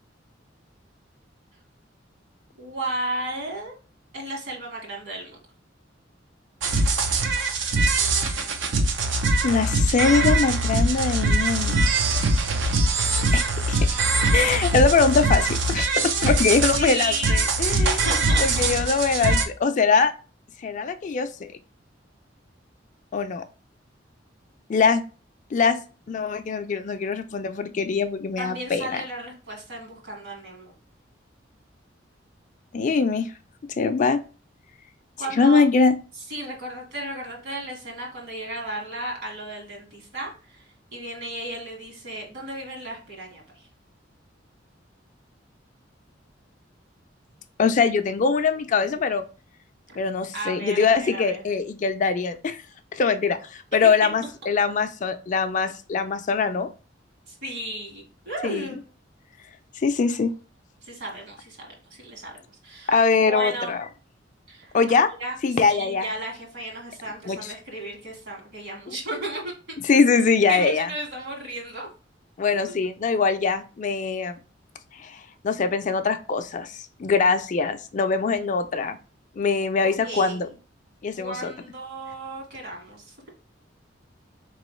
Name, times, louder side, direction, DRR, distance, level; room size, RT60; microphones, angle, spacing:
voice 1, 2.6-3.7 4.1-5.4 16.8-17.4 18.0-18.8 28.4-30.7 35.2-35.6 36.3-40.7 40.9-43.7 49.9-50.0 50.3-51.4 57.3-58.8 60.8-62.9 63.3-63.7 64.5-64.7 65.2-65.4 65.7-69.5 70.5-71.9 79.8-80.4 81.1-83.3, right 1 dB, 60° right, 0 dB, 1.7 m, -34 dB
sound 1, 6.6-19.4, right 2 dB, 85° right, 0.6 m, -22 dB
voice 2, 9.4-11.9 13.3-13.9 14.3-18.1 18.4-20.1 20.6-21.5 23.1-23.4 24.7-25.0 25.5-25.8 26.1-29.0 32.7-33.3 33.8-34.2 35.4-36.0 47.6-49.2 50.0-52.6 52.9-56.7 58.4-58.7 59.8-60.3 62.9-63.9 64.7-65.1 65.4-66.1 67.3-67.5 68.9-69.0 69.8-70.9 72.4-74.4 74.9-75.2 75.4-79.0 79.4-80.5 81.0-81.5, left 5 dB, 40° left, 9 dB, 0.4 m, -22 dB
4.2 x 3.0 x 3.1 m, 0.35 s
head